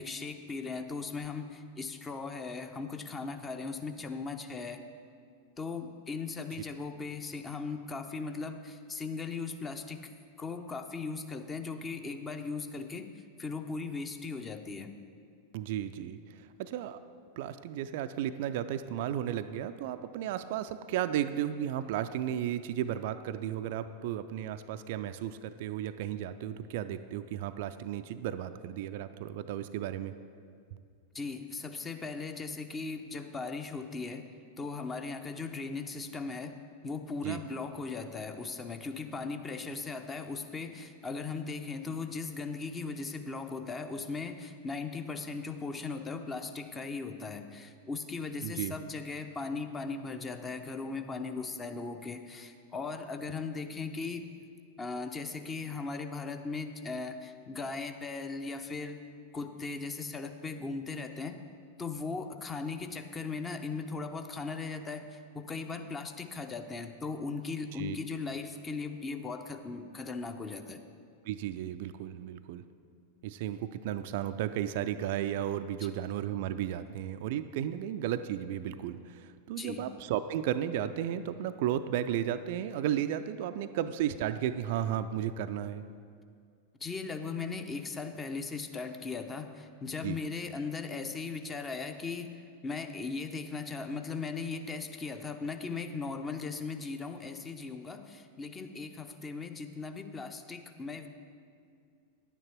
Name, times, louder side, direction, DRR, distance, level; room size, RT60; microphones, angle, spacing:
voice 1, 0.0-4.8 5.6-10.1 10.4-13.1 13.4-14.9 31.1-34.2 34.6-36.6 36.8-54.3 54.8-59.0 59.3-61.4 61.8-70.8 79.6-79.9 86.8-92.3 92.6-101.1, left 4 dB, 20° left, 7 dB, 0.7 m, -38 dB
voice 2, 15.5-17.0 17.4-30.1 37.2-37.4 48.4-48.7 67.7-68.0 71.3-72.6 73.2-85.8 90.0-90.2, right 11 dB, 50° right, 11 dB, 0.4 m, -34 dB
10.5 x 9.1 x 4.4 m, 2.2 s
figure-of-eight pair, 90°, 0 cm